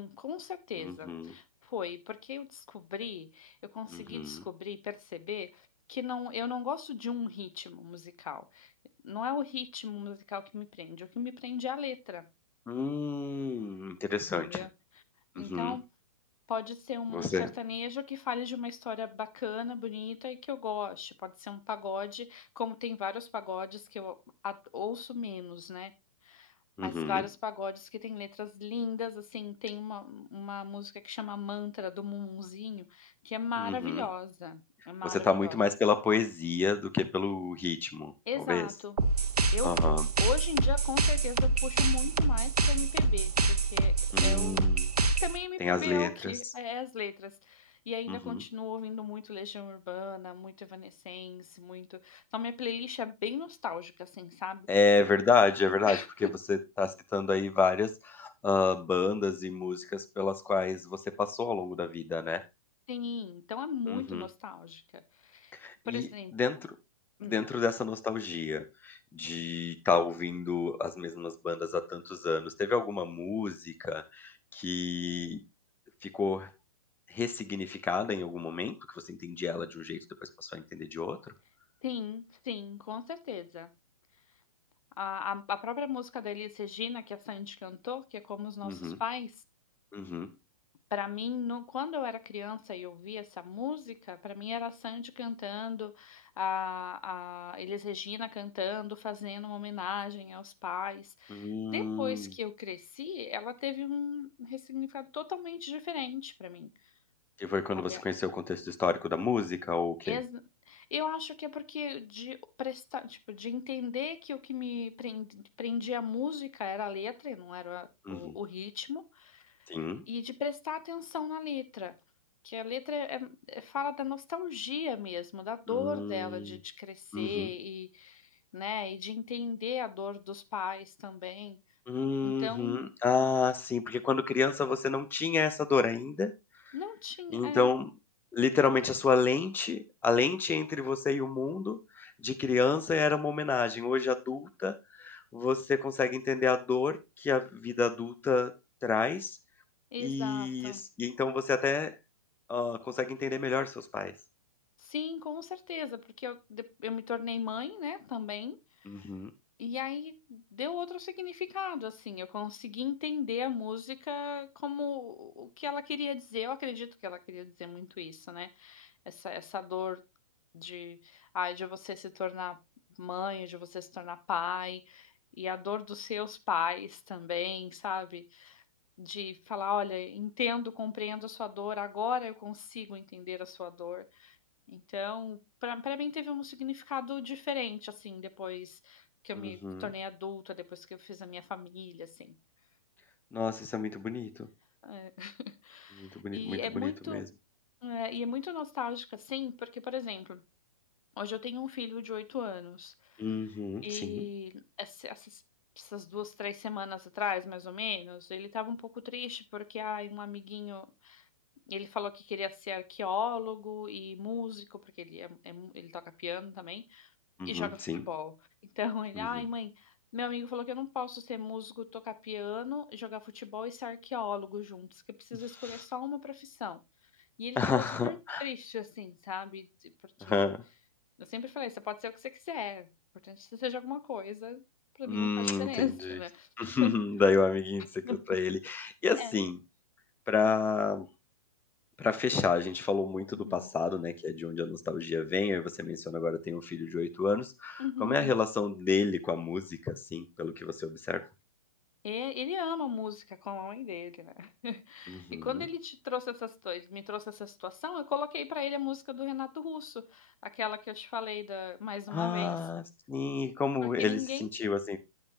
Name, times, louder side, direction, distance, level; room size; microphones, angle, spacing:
voice 1, 0.0-8.7 9.0-12.3 14.2-14.7 15.3-15.8 16.5-24.2 24.4-25.9 26.2-26.5 26.8-34.6 34.9-35.6 38.3-39.0 39.5-39.7 40.2-43.9 44.2-44.6 45.2-54.7 55.9-56.3 62.9-65.5 65.8-66.3 67.2-67.5 81.8-83.7 85.0-89.3 90.9-106.7 107.7-108.0 110.0-110.4 110.7-121.9 122.4-131.6 132.2-132.8 136.7-137.7 149.9-150.8 154.8-158.9 159.6-170.0 170.5-172.6 173.0-178.6 179.0-184.4 184.7-192.3 194.8-197.3 197.8-200.4 201.2-203.3 203.8-205.4 205.8-211.2 211.7-217.1 217.5-218.3 218.8-226.8 227.4-229.9 230.3-230.4 231.2-232.9 233.2-234.6 235.0-236.5 236.8-236.9 238.0-238.2 239.2-239.3 243.3-243.7 247.8-248.3 252.0-262.6 263.8-264.5, left 8 dB, 65° left, 1.1 m, -37 dB
voice 2, 0.8-1.3 3.9-4.4 12.7-14.7 15.4-15.8 17.1-17.5 26.8-27.2 33.6-34.0 35.0-38.1 38.4-38.7 39.6-40.1 44.1-44.9 45.6-46.4 48.1-48.4 54.7-62.4 63.9-64.3 65.5-66.1 66.3-66.7 67.2-75.4 76.0-76.5 77.1-81.3 88.6-89.0 89.9-90.3 101.3-102.3 107.4-110.2 118.1-118.4 119.7-120.0 125.7-126.6 127.1-127.5 131.9-136.3 136.7-136.8 137.3-137.9 138.3-148.5 148.8-149.4 150.0-151.9 152.5-154.1 158.9-159.3 189.4-189.9 193.3-194.5 196.0-197.3 203.2-204.3 217.4-218.0 219.2-219.3 225.6-225.8 227.6-228.4 230.2-230.6 235.1-235.7 236.0-236.2 236.6-239.6 240.3-241.1 242.0-251.3 255.1-255.5 262.1-265.0, left 5 dB, 10° left, 0.7 m, -30 dB
sound 1, 39.0-45.4, right 3 dB, 90° right, 1.2 m, -26 dB
9.5 x 8.6 x 2.8 m
hypercardioid pair, 130°, 19 cm